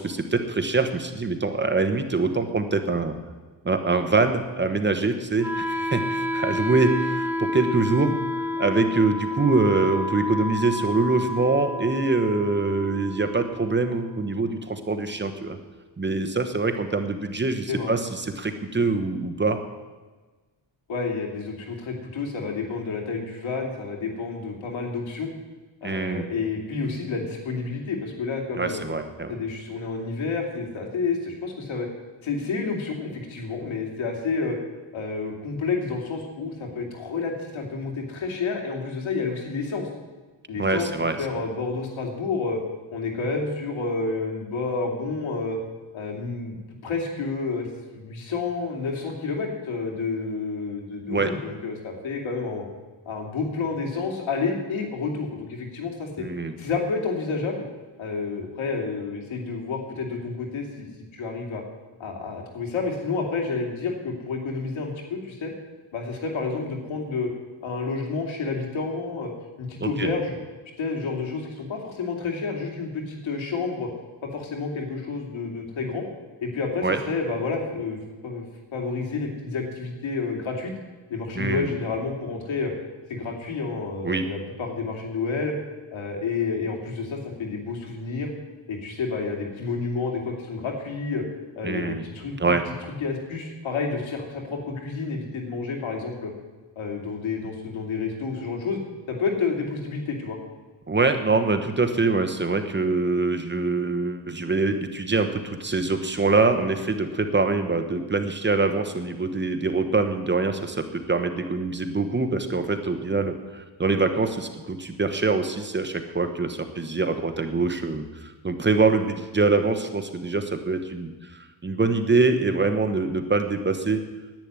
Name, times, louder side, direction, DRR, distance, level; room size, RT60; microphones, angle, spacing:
voice 1, 0.0-3.1 3.6-8.2 8.6-15.6 16.0-19.6 25.8-26.3 28.6-29.3 40.6-41.2 51.1-51.3 56.2-56.5 69.8-70.1 76.8-77.0 81.3-81.7 84.0-84.3 91.6-92.0 92.4-92.6 100.9-124.0, right 3 dB, 25° right, 7 dB, 1.1 m, -24 dB
Wind instrument woodwind instrument, 5.4-15.4, left 1 dB, 5° right, 0.5 m, -31 dB
voice 2, 20.9-25.3 25.8-28.8 29.3-31.9 32.2-34.6 34.9-39.9 40.5-40.9 41.2-42.6 42.9-45.6 45.9-46.6 46.8-47.7 47.9-52.6 53.0-56.1 56.6-57.5 58.0-60.9 61.1-61.6 62.0-65.5 65.9-67.3 67.6-69.3 69.6-70.3 70.8-73.9 74.3-76.0 76.4-78.4 78.7-80.7 81.1-82.7 83.1-85.5 85.9-88.3 88.7-91.2 91.6-92.6 93.0-96.3 96.8-98.8 99.1-100.4, left 4 dB, 90° left, 1 dB, 3.0 m, -29 dB
10.5 x 9.3 x 9.7 m, 1.3 s
wide cardioid pair, 130°, 46 cm